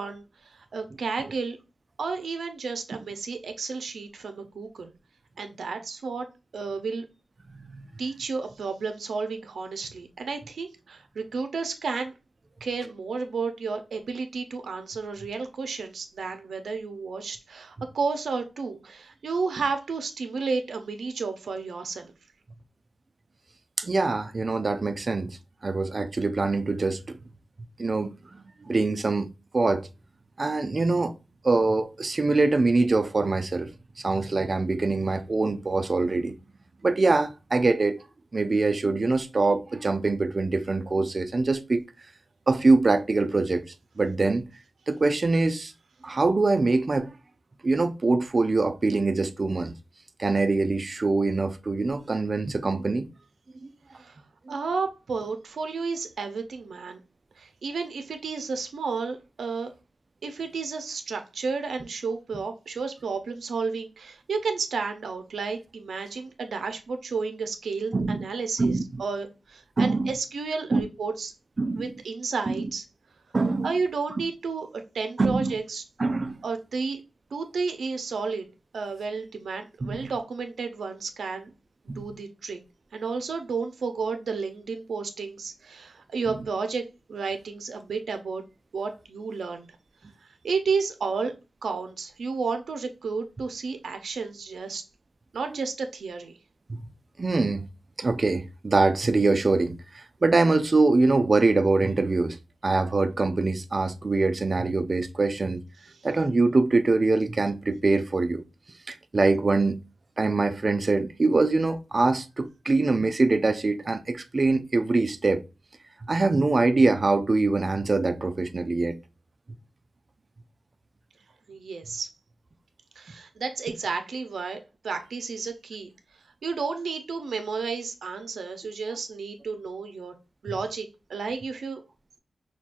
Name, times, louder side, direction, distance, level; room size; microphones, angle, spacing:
voice 1, 0.0-1.6 2.0-4.9 5.4-6.3 6.5-7.1 8.0-12.1 12.6-22.1 53.9-54.2 54.5-57.0 57.4-59.7 60.2-71.3 71.7-72.8 73.6-75.8 76.4-77.0 77.3-78.5 78.7-81.5 81.9-82.6 82.9-88.4 88.7-89.7 90.4-91.3 91.6-94.8 95.3-96.4 121.5-122.1 123.0-125.9 126.4-130.1 130.4-131.8, right 4 dB, 85° right, 0.6 m, -32 dB
voice 2, 23.8-25.4 25.6-27.2 27.8-28.1 28.6-29.3 29.5-29.9 30.4-31.1 31.4-33.7 34.0-36.3 36.8-38.0 38.3-41.8 42.5-43.6 44.0-44.4 44.9-45.7 46.0-47.1 47.6-49.7 50.2-53.1 53.6-53.7 54.5-54.6 67.9-68.2 68.6-69.0 69.8-70.1 70.7-70.8 71.6-71.9 72.5-72.7 73.3-73.7 75.2-75.5 76.0-76.4 79.8-80.0 81.9-82.1 97.2-97.6 98.0-102.4 102.6-105.6 106.0-108.4 108.9-109.8 110.2-115.4 116.1-119.0, right 3 dB, 45° right, 0.5 m, -24 dB
5.8 x 2.3 x 2.5 m
wide cardioid pair, 85°, 0 cm